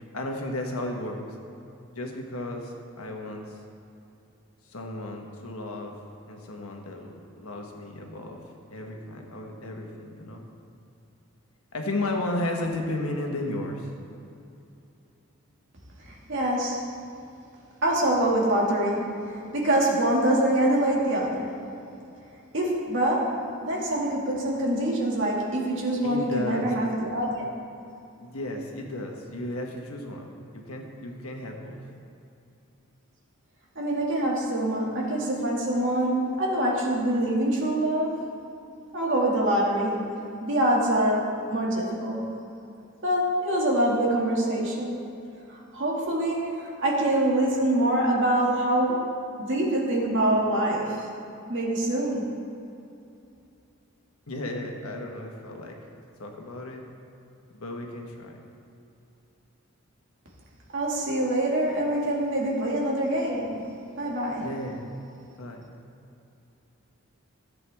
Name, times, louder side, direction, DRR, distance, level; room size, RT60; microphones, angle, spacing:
voice 1, 0.1-1.2 1.9-3.6 4.7-5.9 6.3-8.4 8.7-10.5 11.7-13.9 26.0-26.7 28.2-30.3 30.5-31.8 54.3-55.8 56.2-56.8 57.5-58.4 64.4-64.9 65.4-65.7, left 1 dB, 85° left, 2 dB, 1.3 m, -34 dB
voice 2, 16.0-16.8 17.8-21.6 22.5-23.3 23.6-27.5 33.8-38.2 38.9-40.0 40.4-42.2 43.0-45.0 45.7-49.1 49.4-51.1 51.5-52.3 60.7-63.6 64.0-64.5, right 1 dB, 60° right, -3 dB, 2.1 m, -25 dB
14.0 x 7.8 x 3.5 m, 2.7 s
head